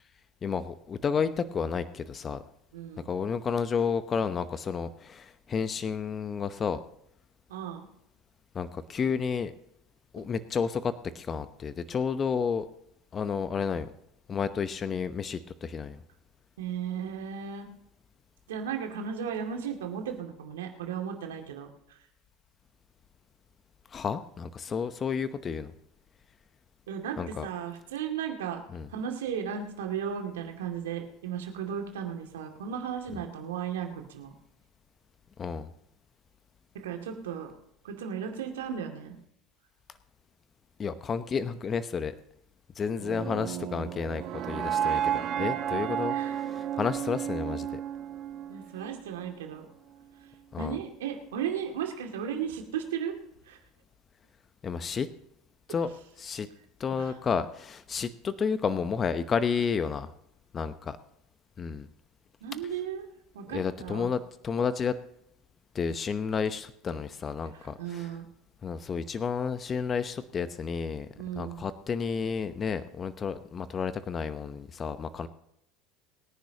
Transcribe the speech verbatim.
いやまあ疑いたくはないけどさ、うん。なんか俺の彼女からのなんかその返信がさ、あなんか急におめっちゃ遅かった期間あって、でちょうどあのあれなんよ、お前と一緒に飯行っとった日なんよ。あ。えー。じゃあなんか彼女はやましいと思ってたのかもね。俺は思ってないけど。はなんかそうそういうこと言うの？え、だっなんかてさ、普通になんかうん楽しいランチ食べようみたいな感じで今食堂来たのにさ、こんな話になると思わんやん、こっちも。うん。だからちょっと、こっちもイラついちゃうんだよね。いや関係なくねそれ。全然話と関係ないこと言い出してるんやけど、えどういうこと？話そらすんやマジで。えそらしてないけど。うん。い何え、俺に、もしかして俺に嫉妬してる？やまあ嫉妬嫉妬か。嫉妬というかもうもはや怒りよな。なんかうん。なんで？分かいやだって友った達友達だって信頼しとったのにさ、なんかうん。うんそう一番信頼しとったやつになんかうん。勝手にね俺と、まあ、取られたくないもんにさ、まあ、か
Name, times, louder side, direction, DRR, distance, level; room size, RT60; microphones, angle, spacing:
voice 1, 0.4-2.4 3.1-6.8 8.5-9.5 10.1-12.7 13.1-13.9 14.3-16.0 23.9-25.7 27.2-27.5 28.7-28.9 35.4-35.7 40.8-42.2 42.8-47.8 50.5-50.8 54.6-55.1 55.7-56.5 56.8-60.1 60.5-61.0 61.6-61.9 63.5-64.9 65.7-68.2 68.6-71.1 71.4-75.3, left 6 dB, 30° left, 13 dB, 0.9 m, -31 dB
voice 2, 2.7-3.1 7.5-7.8 16.6-17.7 18.5-21.7 26.9-28.6 28.9-34.3 36.8-37.5 37.8-39.2 46.1-46.4 48.5-49.7 50.6-53.1 53.5-53.6 56.9-57.2 62.4-63.1 63.3-64.1 67.8-68.2 71.2-71.6, right 8 dB, 75° right, 3 dB, 2.3 m, -35 dB
sound 1, 43.0-49.1, right 10 dB, 50° right, 1.9 m, -32 dB
24.5 x 10.5 x 2.9 m, 0.77 s
hypercardioid pair, 75°, 0 cm